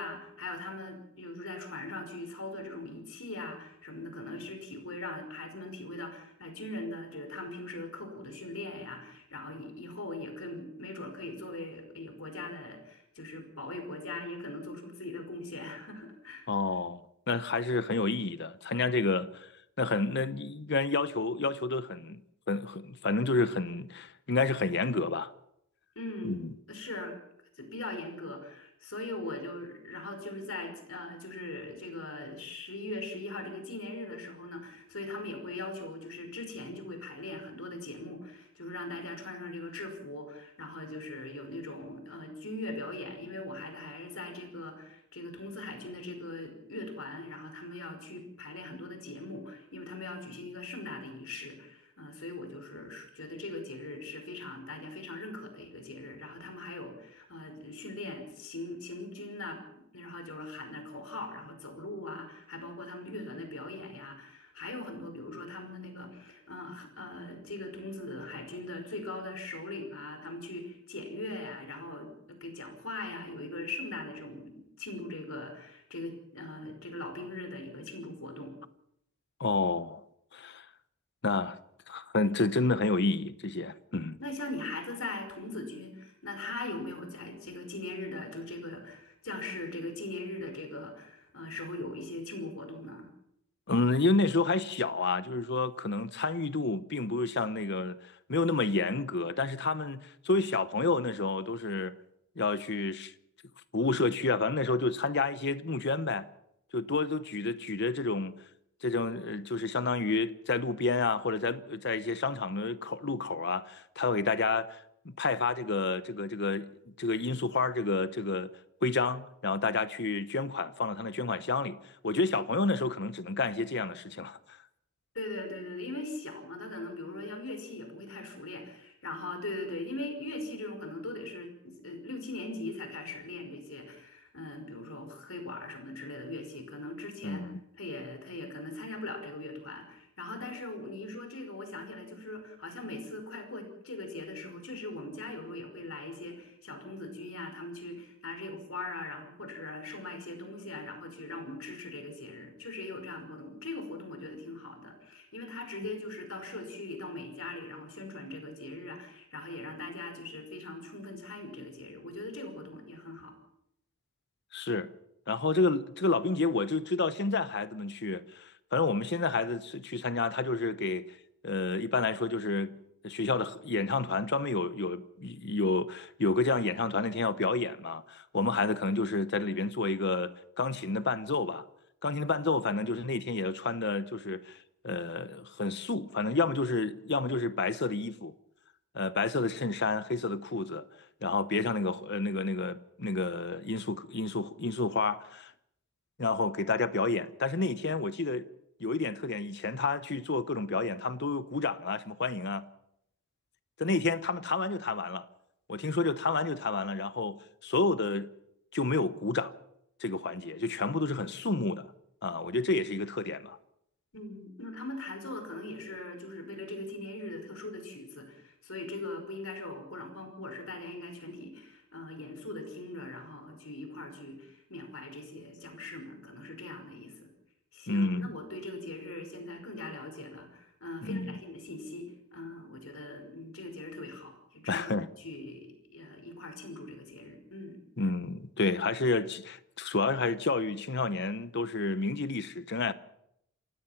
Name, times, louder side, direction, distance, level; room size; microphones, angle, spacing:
voice 1, 0.0-16.5 26.0-26.4 26.7-27.1 27.6-59.6 59.9-74.5 74.8-78.6 84.2-93.1 125.1-137.4 137.7-163.3 214.1-227.3 227.7-237.8, left 2 dB, 85° left, 5.5 m, -41 dB
voice 2, 16.5-19.5 19.8-22.2 22.5-25.3 26.2-26.5 79.4-80.0 80.3-80.7 81.2-81.6 81.9-84.2 93.7-98.0 98.3-101.9 102.4-103.1 103.7-106.3 106.7-108.3 108.8-118.5 118.8-121.8 122.0-124.4 137.2-137.6 164.5-164.9 165.3-171.0 171.4-172.7 173.0-180.3 180.6-181.6 182.0-184.6 184.8-188.3 188.9-190.8 191.2-195.5 196.2-198.4 198.8-202.6 203.8-205.2 205.7-207.4 207.6-208.3 208.7-209.5 210.0-211.9 212.2-213.6 227.9-228.3 231.0-231.3 234.7-235.1 238.0-242.9, left 3 dB, 55° left, 0.9 m, -30 dB
27.5 x 16.5 x 5.9 m
head